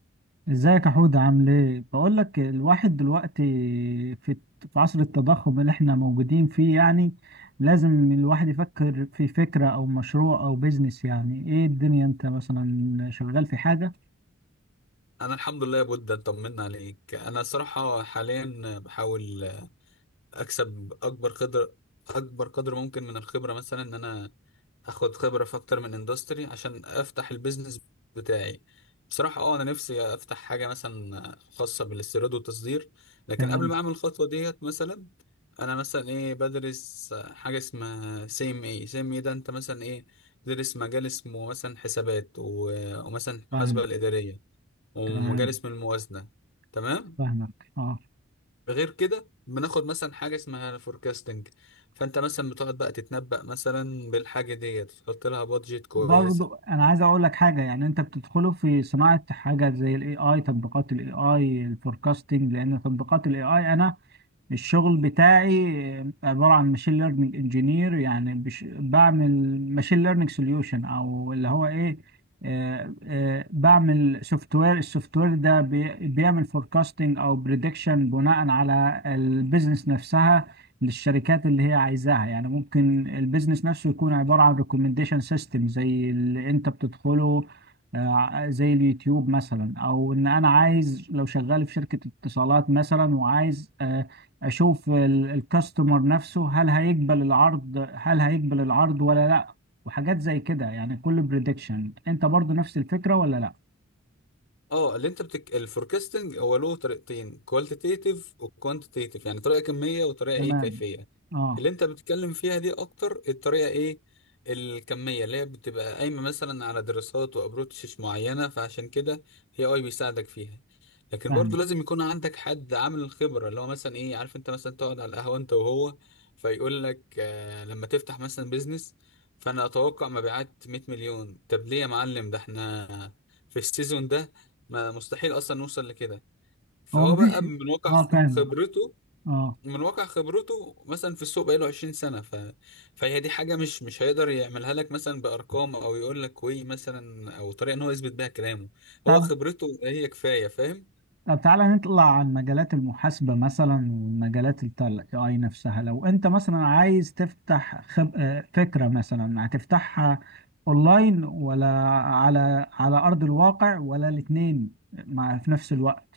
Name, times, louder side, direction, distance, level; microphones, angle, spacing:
voice 1, 0.5-4.4 4.7-13.9 33.4-33.7 43.5-43.8 45.1-45.5 47.2-47.5 47.8-48.0 56.0-63.9 64.5-72.0 72.4-80.5 80.8-87.5 87.9-99.5 99.9-103.5 110.4-110.7 111.3-111.6 121.3-121.5 136.9-137.5 137.9-138.4 139.3-139.5 149.1-149.3 151.3-160.4 160.7-166.0, right 2 dB, 55° right, 7.4 m, -22 dB
voice 2, 15.2-19.7 20.3-21.7 22.1-24.3 24.8-27.8 28.1-28.6 29.1-32.9 33.3-35.1 35.6-40.0 40.4-44.4 44.9-46.3 46.7-47.2 48.7-51.5 52.0-56.3 104.7-111.0 111.6-114.0 114.5-119.2 119.6-120.6 121.1-126.0 126.4-128.8 129.4-133.1 133.5-134.3 134.7-136.2 137.0-138.0 138.4-138.9 139.6-150.9, left 2 dB, 80° left, 5.0 m, -29 dB
head